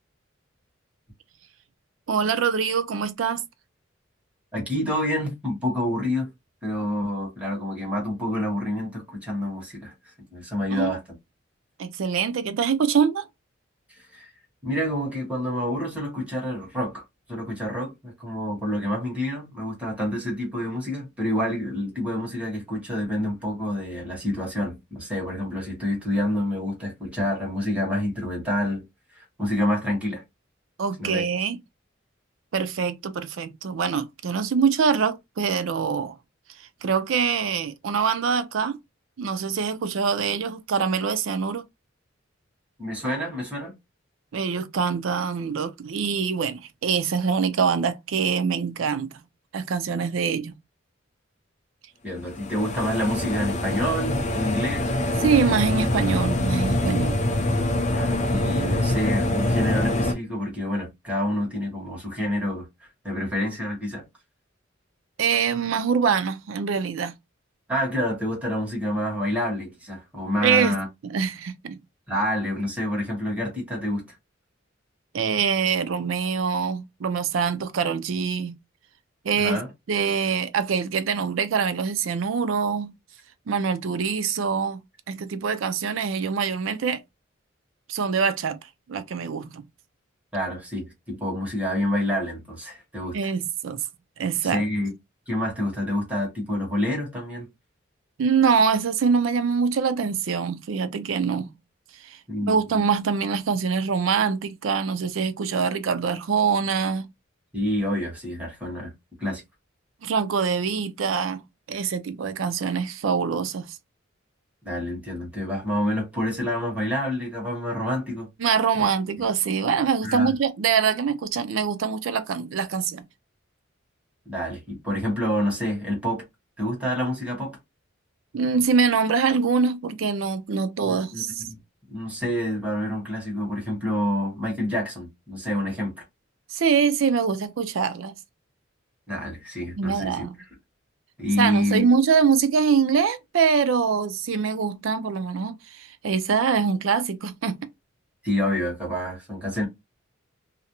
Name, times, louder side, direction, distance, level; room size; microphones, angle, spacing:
voice 1, 2.1-3.4 10.7-10.9 11.8-13.3 30.8-31.6 32.5-36.2 36.8-38.8 39.2-41.7 44.3-49.2 49.5-50.5 55.2-57.2 65.2-67.1 70.4-70.8 71.1-71.8 75.1-78.6 79.2-79.6 79.9-82.9 83.5-84.8 85.1-87.0 87.9-88.6 88.9-89.6 93.1-93.8 94.2-94.6 98.2-101.5 102.0-102.2 102.5-107.1 110.0-111.4 111.7-113.8 118.4-123.0 128.3-131.5 136.5-138.1 139.8-140.4 141.4-147.6, right 6 dB, 80° right, 0.4 m, -24 dB
voice 2, 4.5-6.3 6.6-9.9 10.3-11.0 14.1-14.3 14.6-17.0 17.3-28.8 29.2-30.2 31.0-31.2 42.8-43.7 52.0-54.9 57.9-62.7 63.0-64.0 67.7-70.9 72.1-74.1 79.4-79.7 90.3-93.2 94.4-94.9 95.3-97.5 102.3-102.8 107.5-108.9 109.2-109.4 114.6-118.3 120.0-120.3 124.3-126.2 126.6-127.6 130.8-131.6 131.9-136.0 139.1-140.2 141.2-141.8 148.2-149.6, left 1 dB, 5° right, 1.1 m, -28 dB
sound 1, 52.3-60.1, left 1 dB, 35° left, 0.5 m, -24 dB
2.4 x 2.0 x 2.8 m
head